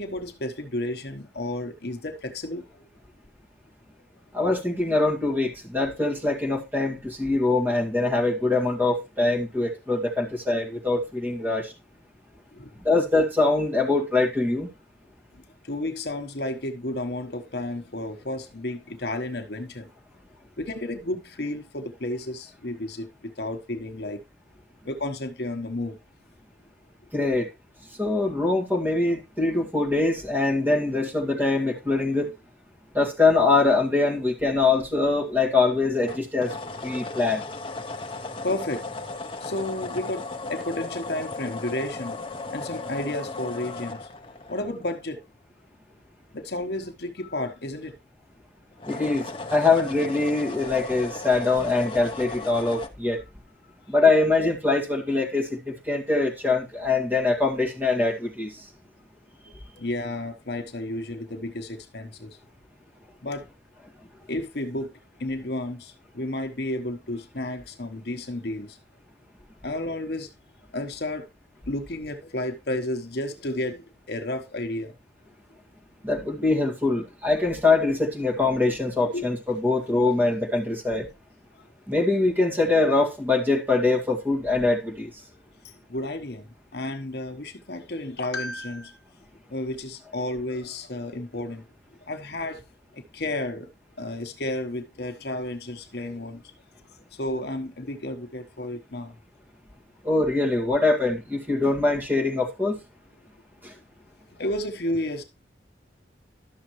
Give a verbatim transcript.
About a specific duration, or is that flexible? I was thinking around two weeks. That feels like enough time to see Rome and then have a good amount of time to explore the countryside without feeling rushed. Does that sound about right to you? Two weeks sounds like a good amount of time for our first big Italian adventure. We can get a good feel for the places we visit without feeling like we're constantly on the move. Great. So Rome for maybe three to four days and then rest of the time exploring Tuscan or Umbrian. We can also like always adjust as we plan. Perfect. So we got a potential time frame, duration, and some ideas for regions. What about budget? That's always the tricky part, isn't it? It is. I haven't really like uh, sat down and calculated it all out yet. But I imagine flights will be like a significant uh, chunk and then accommodation and activities. Yeah, flights are usually the biggest expenses. But if we book in advance, we might be able to snag some decent deals. I'll always I'll start looking at flight prices just to get a rough idea. That would be helpful. I can start researching accommodations options for both Rome and the countryside. Maybe we can set a rough budget per day for food and activities. Good idea. And uh, we should factor in travel insurance, uh, which is always uh, important. I've had a care uh, a scare with the travel insurance claim once, so I'm a big advocate for it now. Oh, really? What happened? If you don't mind sharing, of course. It was a few years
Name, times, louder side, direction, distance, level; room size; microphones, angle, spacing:
voice 1, 0.0-2.7 12.5-12.7 15.7-19.9 20.6-24.2 24.8-26.0 38.4-38.8 39.4-42.2 42.5-44.1 44.5-45.2 46.3-47.9 59.7-62.4 63.2-63.4 64.3-64.9 65.2-68.8 69.6-70.3 70.7-71.2 71.7-74.9 79.1-79.3 85.3-85.4 85.9-89.0 89.5-91.6 92.1-92.6 92.9-93.7 94.0-96.4 97.1-99.1 104.3-105.2, left 1 dB, 65° left, 1.1 m, -32 dB
voice 2, 4.3-11.7 12.8-14.7 27.1-27.5 28.0-32.3 32.9-36.6 36.8-37.4 48.9-49.2 49.5-53.2 53.9-58.5 76.0-81.1 81.9-85.1 100.0-102.8 103.6-103.7, left 3 dB, 10° right, 2.2 m, -23 dB
sound 1, 36.0-45.2 48.7-52.9, left 3 dB, 30° left, 0.8 m, -36 dB
12.0 x 6.5 x 3.1 m
head